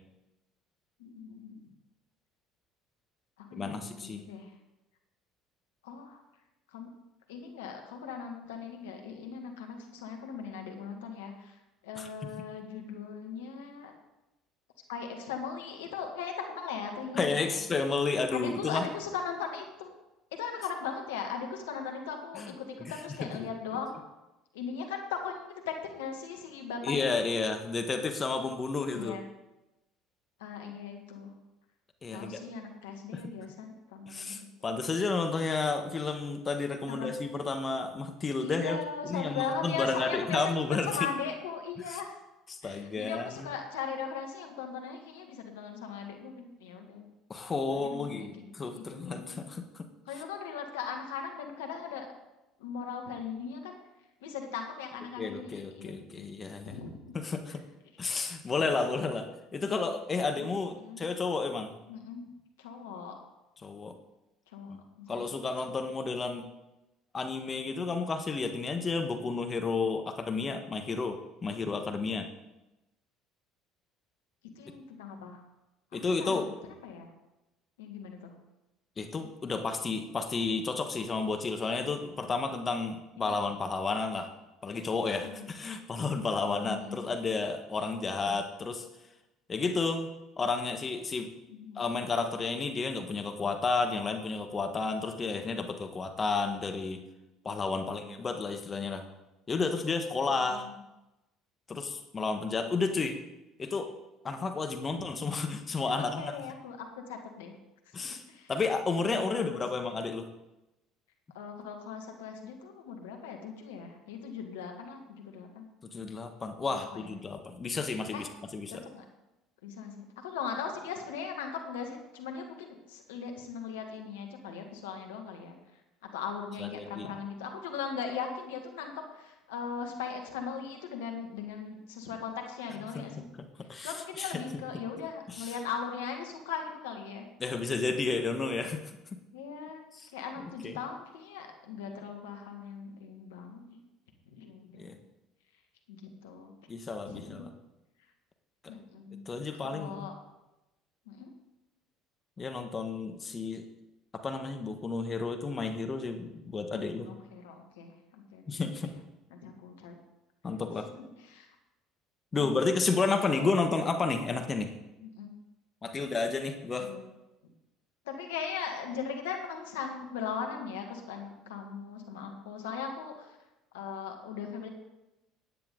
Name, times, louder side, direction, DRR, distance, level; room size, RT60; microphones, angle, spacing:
voice 1, 1.0-1.6 3.4-4.5 5.8-6.2 6.7-6.9 7.3-13.9 14.9-17.6 18.3-19.9 20.3-24.0 24.5-27.4 28.9-29.2 30.4-31.3 32.1-34.7 36.9-37.1 38.4-42.2 42.6-47.1 47.7-49.4 50.1-52.1 52.6-53.8 54.2-56.3 56.7-57.2 57.5-57.6 58.5-58.7 58.9-59.2 60.4-60.5 60.8-61.0 61.9-62.3 62.6-63.2 64.5-65.2 65.6-65.7 70.4-70.5 74.6-75.4 75.9-77.1 77.8-78.3 83.2-83.4 85.2-85.5 86.4-87.2 91.5-91.8 97.8-98.3 100.3-100.8 102.3-103.0 105.0-105.1 106.0-107.5 107.9-108.5 109.1-109.5 109.7-109.9 111.3-115.7 116.9-117.2 118.1-118.3 118.7-119.0 119.6-125.8 126.1-133.3 133.8-137.3 139.3-143.8 144.3-145.0 145.9-146.5 147.1-147.5 148.7-149.2 149.5-150.2 151.1-151.3 156.7-158.6 159.3-160.0 160.8-161.6 162.4-162.6 163.4-163.5 165.0-165.3 166.8-167.0 168.0-173.4 173.7-174.7, left 6 dB, 80° left, 4 dB, 1.8 m, -39 dB
voice 2, 3.5-4.2 12.0-12.1 17.1-18.9 22.4-22.5 23.2-23.5 26.8-29.1 32.0-32.3 33.1-33.2 34.1-38.8 39.1-40.9 42.5-43.5 47.3-49.9 55.2-56.7 57.1-57.6 58.0-61.8 63.6-64.0 64.7-64.8 65.1-66.5 67.1-72.3 75.9-76.5 79.0-84.3 84.6-88.8 89.5-90.1 90.4-91.3 91.7-97.0 97.4-99.0 99.5-100.7 101.7-103.2 103.6-103.9 104.2-106.4 107.9-108.2 108.5-110.3 115.9-118.3 118.5-118.8 126.6-127.1 132.9-133.0 133.7-134.3 135.4-135.5 137.4-139.2 140.6-140.8 144.8-145.0 146.7-147.5 148.6-148.7 149.3-150.1 152.4-153.6 154.1-157.1 158.5-158.9 160.4-160.9 162.3-164.7 165.8-166.9, left 4 dB, 35° left, 6 dB, 1.4 m, -32 dB
15.0 x 9.6 x 3.9 m, 0.97 s
hypercardioid pair, 65°, 0 cm